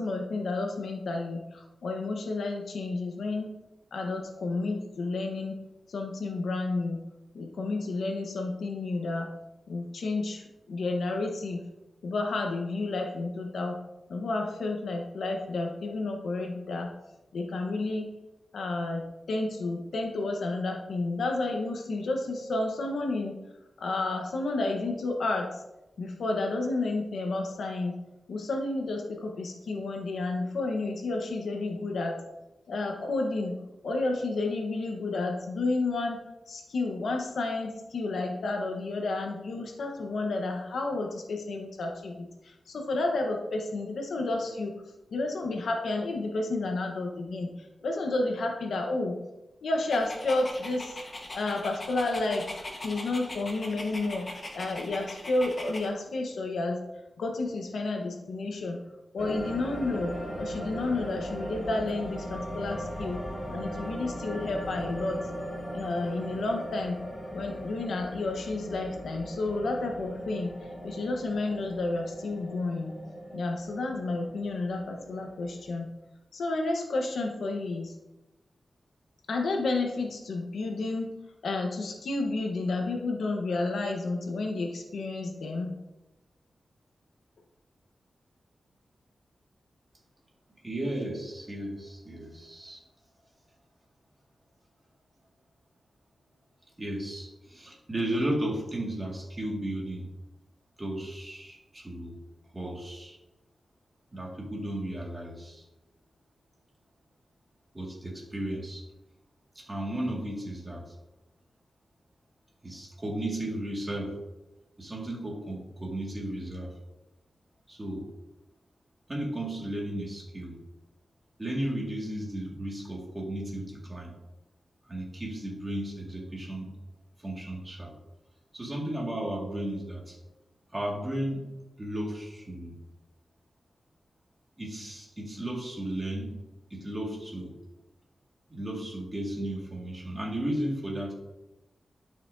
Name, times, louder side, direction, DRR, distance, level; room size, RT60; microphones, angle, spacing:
voice 1, 0.0-3.5 3.9-5.5 5.9-7.0 7.3-9.3 9.7-11.6 12.0-13.8 14.1-16.9 17.3-18.1 18.5-19.0 19.3-23.4 23.8-25.5 26.0-27.9 28.3-32.2 32.7-33.6 33.8-44.7 45.1-47.5 47.8-49.2 49.6-51.0 51.3-56.8 57.2-58.8 59.1-63.2 63.5-65.2 65.7-67.0 67.3-70.5 70.8-72.9 73.3-75.9 76.3-77.9 79.3-81.1 81.4-85.7, left 2 dB, 90° left, 3 dB, 1.1 m, -31 dB
Dog, 49.9-55.9, left 1 dB, 35° left, 1.3 m, -41 dB
sound 1, 59.2-75.8, equal, 20° left, 1.2 m, -39 dB
voice 2, 90.6-92.8 96.8-100.1 100.8-102.2 102.5-103.2 104.1-105.7 107.7-108.8 109.6-110.8 112.6-114.2 114.8-116.7 117.7-118.1 119.1-120.6 121.4-124.2 124.9-126.7 127.2-127.9 128.5-130.2 130.7-131.5 131.8-132.8 134.6-136.4 136.7-137.6 138.5-141.1, right 1 dB, 20° right, -2 dB, 2.0 m, -34 dB
12.0 x 5.7 x 2.7 m, 0.98 s
wide cardioid pair, 135°, 0 cm